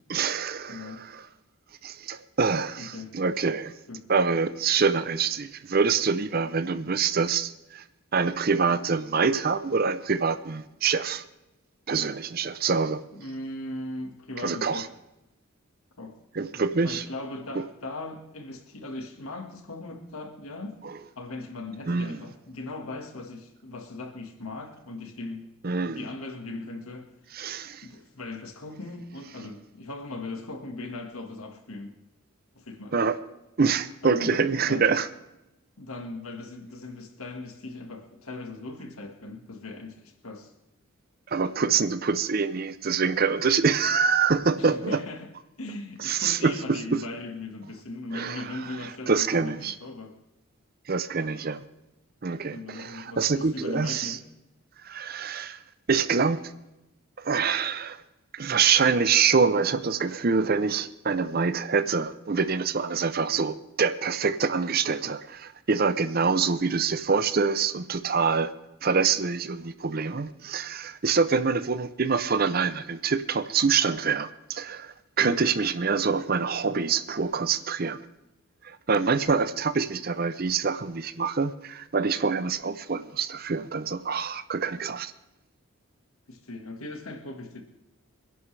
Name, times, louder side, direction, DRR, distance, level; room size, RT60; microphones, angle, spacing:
voice 1, 0.1-1.2 1.8-3.7 4.1-7.8 8.1-11.2 11.9-13.0 14.4-14.9 16.3-17.0 17.5-17.7 20.8-21.0 21.9-22.2 25.6-26.1 27.3-27.9 32.9-33.2 33.6-35.1 41.3-45.0 46.0-47.0 48.1-49.7 50.9-51.6 52.2-54.2 54.8-55.6 55.9-56.4 57.2-58.0 58.3-68.5 68.8-78.0 78.6-85.1, right 5 dB, 45° right, 13 dB, 0.6 m, -25 dB
voice 2, 0.7-1.0 2.8-3.1 3.9-4.0 13.1-14.9 16.0-16.2 16.8-20.8 21.1-25.5 25.8-27.4 27.8-31.9 32.5-32.9 34.0-34.8 35.8-40.5 44.6-45.3 45.6-50.1 52.5-54.2 75.2-75.4 86.3-87.6, left 2 dB, 80° left, 4 dB, 1.7 m, -39 dB
27.0 x 11.0 x 3.3 m, 0.93 s
head